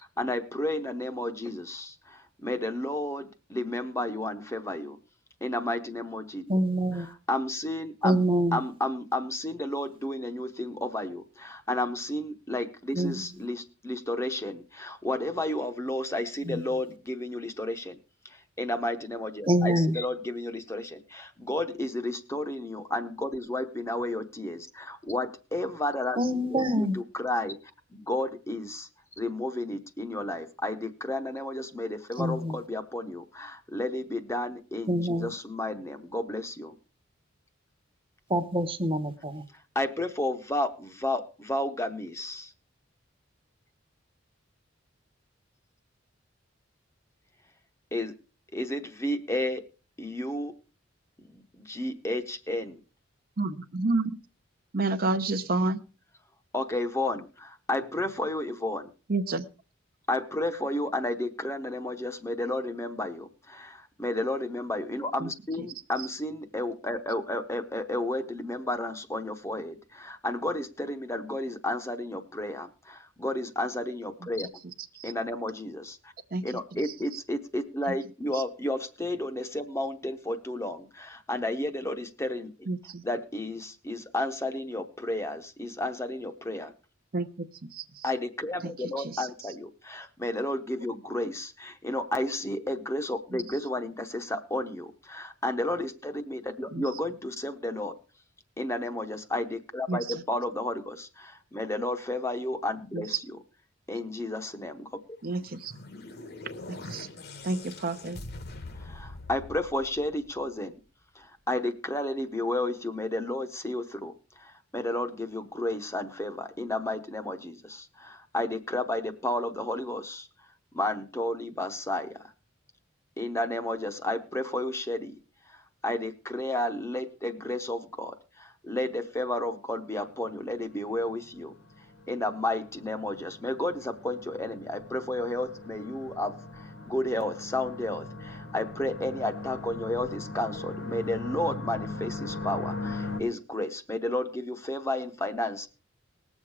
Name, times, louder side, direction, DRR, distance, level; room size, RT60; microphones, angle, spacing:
voice 1, 0.0-5.0 5.4-6.5 7.0-8.2 8.5-18.0 18.3-26.2 26.5-27.5 28.1-28.9 29.2-36.8 39.7-42.5 47.9-48.1 48.5-49.7 50.0-50.6 51.2-52.8 56.5-58.9 60.1-74.5 75.0-76.1 76.4-82.5 83.0-86.7 88.0-97.9 98.6-103.2 103.9-105.0 108.8-110.8 111.1-120.3 120.7-122.3 123.2-125.1 125.5-131.5 132.1-145.7, left 1 dB, 15° left, 8 dB, 0.8 m, -32 dB
voice 2, 6.5-7.1 8.0-8.6 12.9-13.2 16.4-16.6 19.5-20.0 26.2-27.0 32.2-32.6 34.9-35.3 38.3-39.4, equal, 25° right, 11 dB, 1.0 m, -26 dB
voice 3, 53.4-54.1 54.7-55.8 59.1-59.5 65.2-65.3 65.6-65.7 66.0-66.1 74.2-74.3 74.6-75.1 76.3-77.2 78.3-78.4 82.7-83.0 87.1-88.1 88.6-89.5 93.3-93.4 96.7-96.9 99.9-100.2 102.9-103.2 105.2-105.7 106.7-107.1 107.4-108.2, right 3 dB, 50° right, 9 dB, 0.7 m, -31 dB
sound 1, 105.3-110.6, left 2 dB, 55° left, 1.2 m, -43 dB
sound 2, 130.2-143.2, left 2 dB, 85° left, 2.5 m, -40 dB
19.0 x 7.3 x 4.8 m, 0.35 s
head